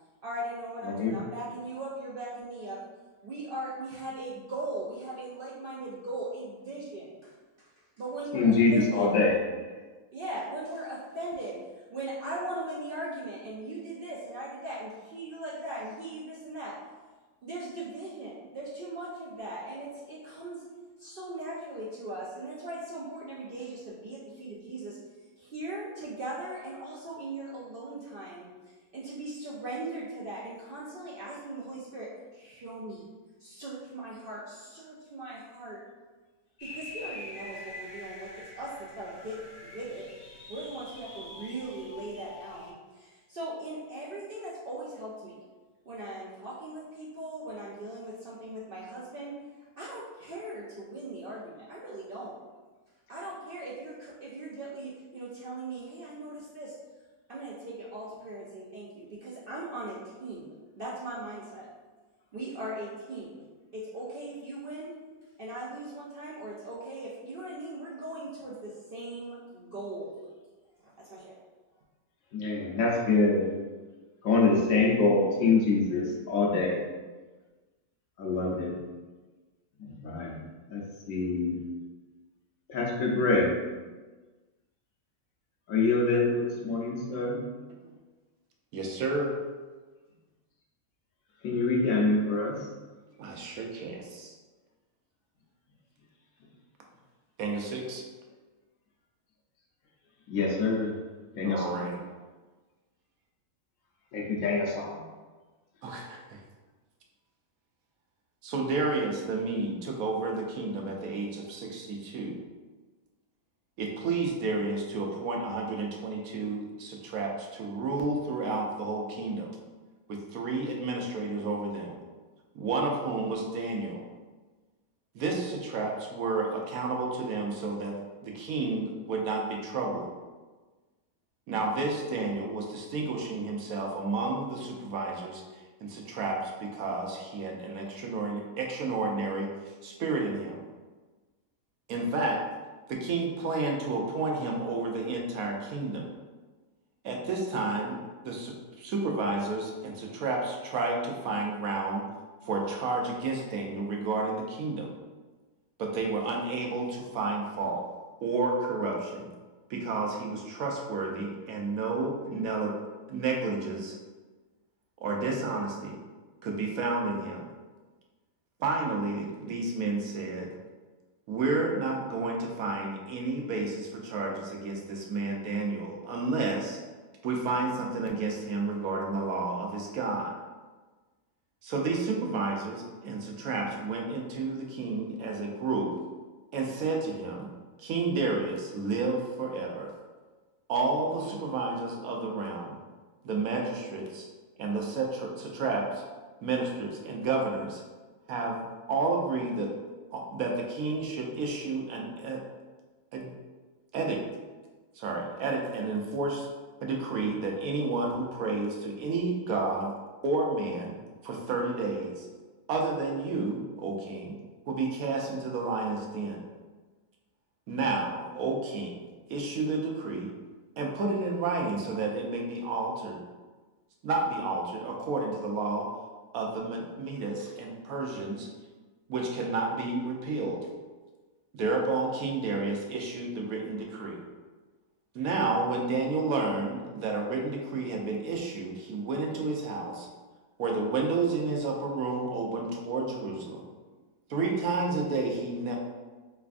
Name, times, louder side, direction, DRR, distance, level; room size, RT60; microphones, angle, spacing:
voice 1, 0.2-2.8 3.2-7.7 8.0-16.8 17.4-20.7 21.0-25.0 25.4-28.5 28.9-33.0 33.4-35.8 36.6-39.4 39.6-40.0 40.5-45.4 45.9-49.4 49.8-52.4 53.1-56.8 57.3-61.7 62.3-63.4 63.7-64.9 65.4-70.2 71.0-71.3, right 2 dB, 60° right, -6 dB, 0.6 m, -39 dB
voice 2, 0.8-1.2 8.3-9.4 72.3-73.5 74.2-76.8 78.2-78.8 79.8-80.4 80.7-81.6 82.7-83.5 85.7-87.4 91.4-92.7 100.3-100.9 101.3-101.7 104.1-105.0, left 3 dB, 70° left, -3 dB, 1.1 m, -25 dB
sound 1, 36.6-42.7, left 2 dB, 45° left, 0.9 m, -45 dB
voice 3, 88.7-89.4 93.2-94.3 97.4-98.0 101.4-102.0 105.8-106.4 108.4-112.4 113.8-119.5 120.1-122.0 122.5-124.0 125.1-127.9 128.2-130.1 131.5-135.4 135.8-139.5 139.8-140.6 141.9-142.4 142.9-146.1 147.0-148.0 148.2-152.0 152.4-154.9 155.8-157.8 158.2-159.3 159.7-162.7 163.1-164.0 165.0-166.0 166.4-167.5 168.6-170.5 171.3-176.8 177.2-180.3 181.6-185.9 186.5-187.5 187.8-189.9 190.7-192.8 193.2-194.3 194.6-196.0 196.4-197.8 198.3-198.6 198.9-199.7 200.1-202.4 203.1-203.4 203.9-204.2 205.0-206.5 206.8-209.9 210.2-211.0 211.2-212.3 212.7-214.4 214.7-216.4 217.7-219.0 219.3-220.3 220.8-223.2 224.0-225.9 226.3-228.5 229.1-230.6 231.5-234.2 235.1-240.1 240.6-243.7 244.3-245.7, right 3 dB, 80° right, 0 dB, 1.1 m, -31 dB
3.4 x 3.3 x 2.4 m, 1.3 s
omnidirectional pair, 1.5 m